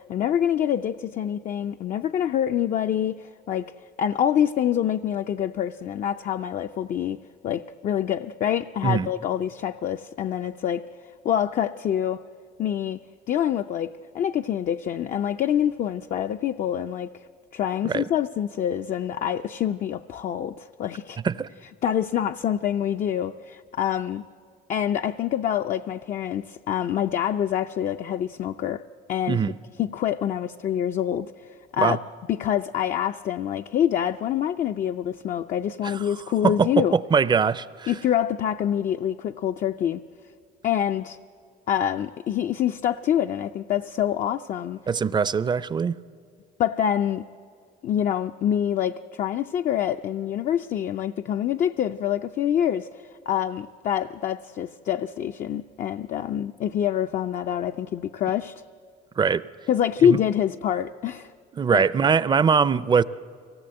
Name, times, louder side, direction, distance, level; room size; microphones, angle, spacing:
voice 1, 0.0-3.7 4.0-10.8 11.2-12.2 12.6-13.0 13.3-17.1 17.5-21.2 21.8-24.2 24.7-28.8 29.1-29.4 29.8-32.0 32.3-36.9 37.9-40.0 40.6-41.2 41.7-44.8 46.6-47.2 47.8-52.9 53.3-58.6 59.7-61.3 61.7-61.8, left 10 dB, 50° left, 0.5 m, -26 dB
voice 2, 36.4-37.9 44.9-46.0 59.2-59.4 60.0-60.2 61.6-63.0, right 6 dB, 25° right, 0.5 m, -22 dB
23.5 x 17.5 x 7.8 m
cardioid pair, 110°, 17 cm